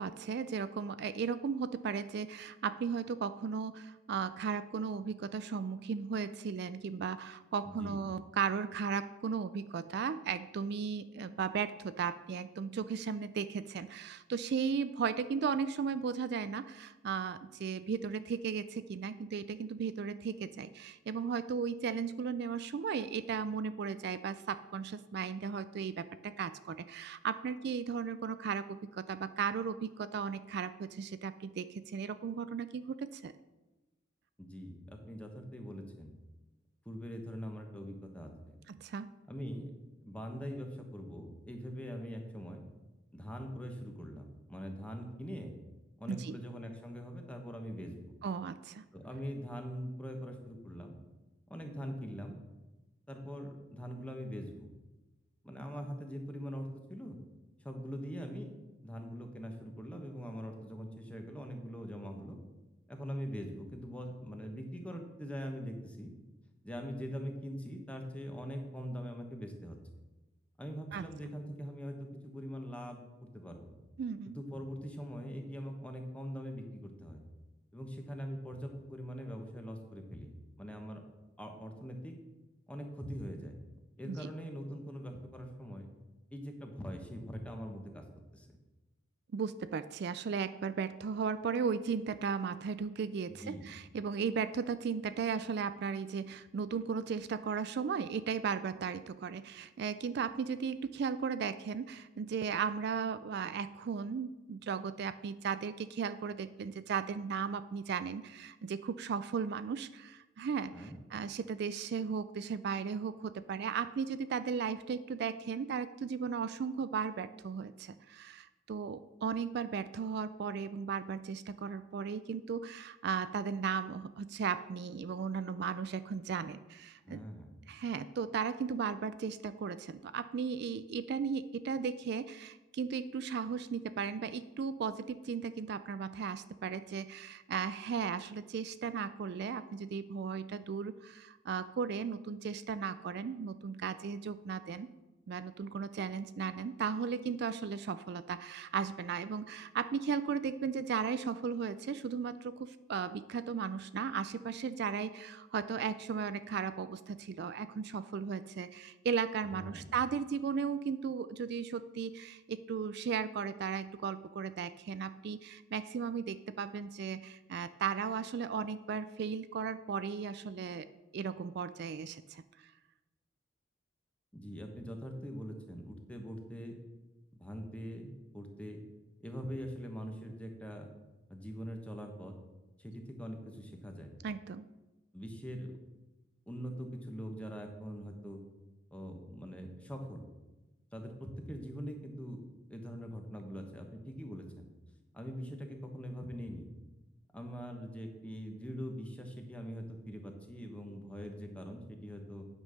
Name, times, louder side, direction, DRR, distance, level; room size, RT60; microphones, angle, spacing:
voice 1, 0.0-33.3 38.7-39.1 46.1-46.4 48.2-48.8 70.9-71.1 74.0-74.4 84.0-84.3 89.3-127.2 127.7-144.9 145.3-170.9 171.1-172.4 184.2-184.7, right 6 dB, 60° right, 13 dB, 0.3 m, -36 dB
voice 2, 7.6-8.0 34.4-36.1 36.8-38.6 39.3-39.7 40.0-42.6 43.1-45.5 46.0-48.1 48.9-51.0 51.5-52.3 53.1-54.7 55.4-57.2 57.6-58.6 58.8-62.4 62.9-66.1 66.6-69.8 70.6-73.7 74.3-77.2 77.7-80.3 80.6-81.0 81.4-82.2 82.7-83.6 84.0-85.9 86.3-88.0 88.3-88.6 93.3-93.7 110.7-111.0 127.0-127.6 159.5-159.9 174.3-176.7 177.4-178.8 179.2-180.9 181.3-182.3 182.8-184.1 185.1-185.7 186.5-188.4 188.9-190.3 190.9-192.4 192.7-194.7 195.1-196.7 197.3-202.5, equal, 5° left, 3 dB, 1.2 m, -43 dB
9.1 x 5.4 x 6.4 m, 1.1 s
head